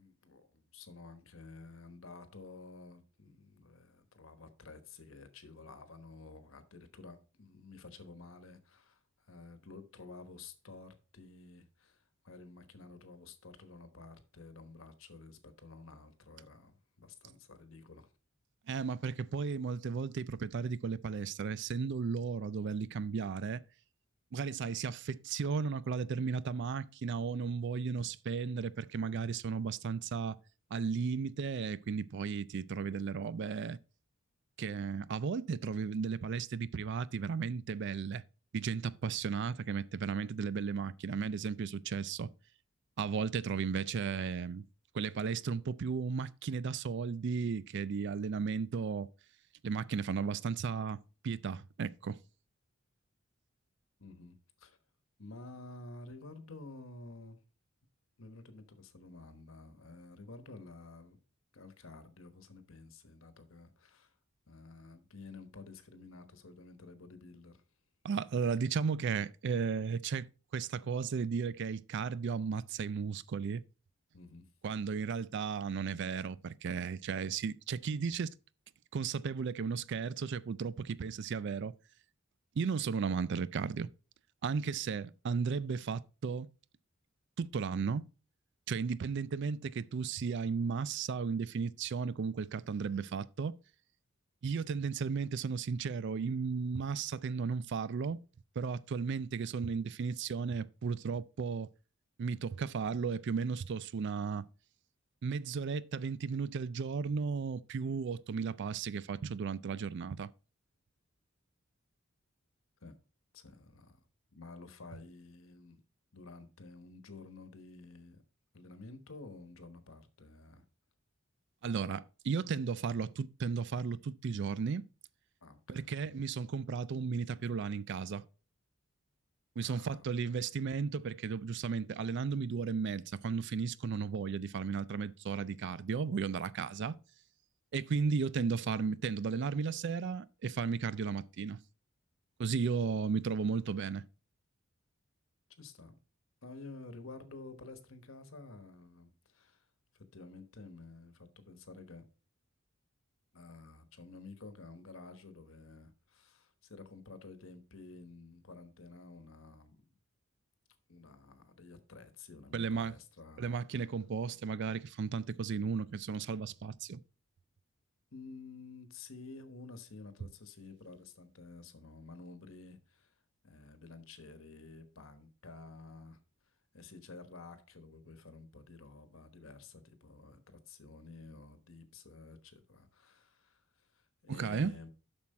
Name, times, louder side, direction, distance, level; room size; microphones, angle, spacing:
voice 1, 0.0-18.1 54.0-54.8 55.2-57.4 58.2-61.2 61.5-64.2 64.5-67.6 74.1-74.5 112.8-112.9 113.3-114.0 114.3-115.8 116.1-118.2 118.5-120.6 125.4-125.9 129.6-130.4 145.5-146.0 146.4-149.7 149.9-152.1 153.3-159.8 160.9-163.8 168.1-173.1 173.4-176.2 176.7-184.9, left 3 dB, 75° left, 1.1 m, -51 dB
voice 2, 18.7-23.6 24.3-30.4 30.7-33.8 34.6-38.2 38.5-42.3 43.0-44.7 44.9-49.1 49.6-52.2 68.0-70.3 70.5-73.6 74.6-78.4 78.9-81.8 82.6-83.9 84.4-86.5 87.4-88.1 88.7-93.6 94.4-98.2 98.6-101.7 102.2-104.5 105.2-110.3 121.6-124.8 125.7-128.2 129.6-137.0 137.7-141.6 142.4-144.1 162.5-162.9 163.4-167.0 184.3-184.8, right 5 dB, 60° right, 0.4 m, -35 dB
7.3 x 6.2 x 4.2 m
head